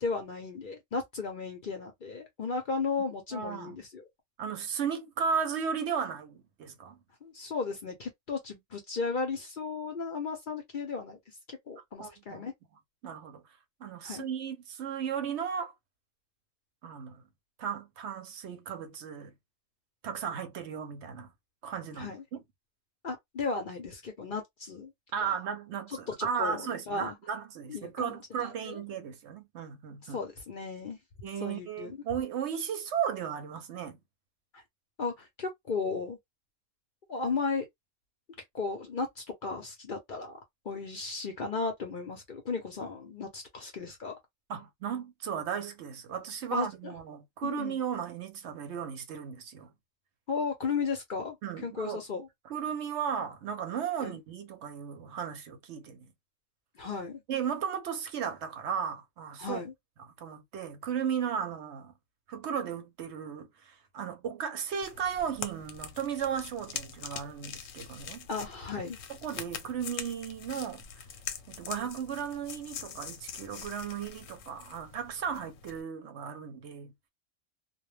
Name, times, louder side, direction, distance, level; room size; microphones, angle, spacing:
voice 1, 0.0-4.1 7.2-11.2 11.7-12.5 14.0-14.3 21.9-22.2 23.0-24.9 25.2-25.3 25.9-27.1 27.7-28.8 30.0-31.0 31.4-32.0 34.5-34.6 35.0-36.2 37.1-37.7 38.5-40.4 40.6-44.2 46.5-46.9 47.4-47.8 50.3-51.4 51.6-52.3 54.0-54.2 56.8-57.2 59.4-59.7 68.3-69.0, left 4 dB, 50° left, 0.7 m, -35 dB
voice 2, 3.3-3.8 4.4-7.0 12.0-12.4 13.0-13.4 13.8-15.7 16.8-17.2 17.6-19.3 20.0-21.3 21.6-22.4 25.1-30.2 31.2-34.0 44.5-49.7 51.4-52.0 52.5-56.1 57.3-59.6 60.2-61.9 62.3-68.3 69.2-70.8 71.5-76.9, right 7 dB, 65° right, 0.8 m, -35 dB
sound 1, 64.8-75.8, left 8 dB, 90° left, 1.0 m, -44 dB
2.2 x 2.2 x 3.0 m
omnidirectional pair, 1.3 m